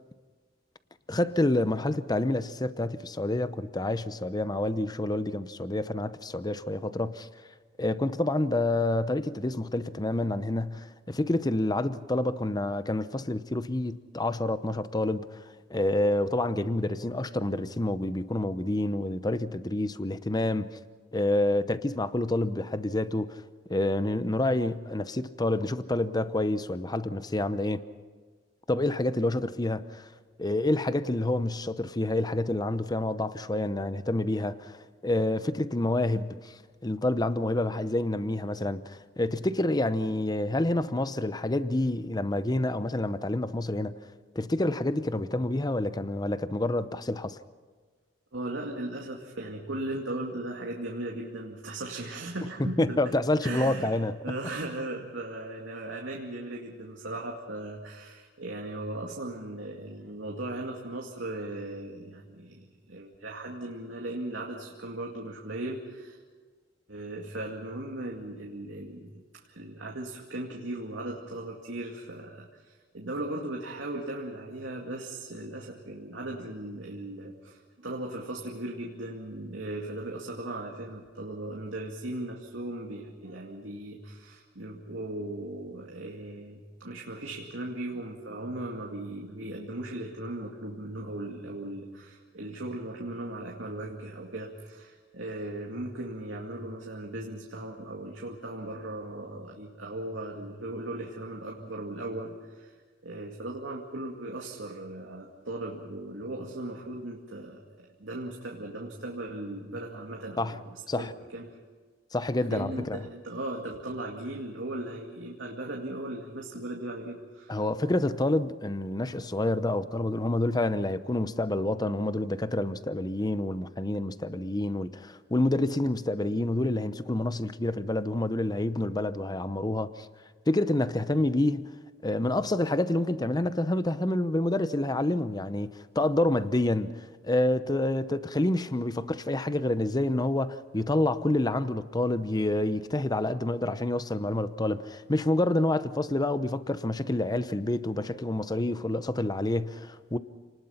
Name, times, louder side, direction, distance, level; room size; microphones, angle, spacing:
voice 1, 1.1-7.3 7.8-15.3 15.7-20.7 21.1-23.4 23.7-27.8 28.7-30.0 30.4-34.7 35.0-36.5 36.8-43.9 44.4-47.4 52.8-54.1 110.4-110.6 110.9-111.1 112.1-113.0 117.5-129.9 130.5-131.7 132.0-135.7 136.0-136.9 137.2-150.2, left 1 dB, 20° left, 0.7 m, -28 dB
voice 2, 48.3-53.1 53.4-66.2 66.9-69.1 69.3-102.7 103.0-107.6 108.0-111.6 112.5-117.6 119.1-119.2, right 1 dB, 90° right, 2.3 m, -37 dB
29.0 x 19.5 x 5.8 m
head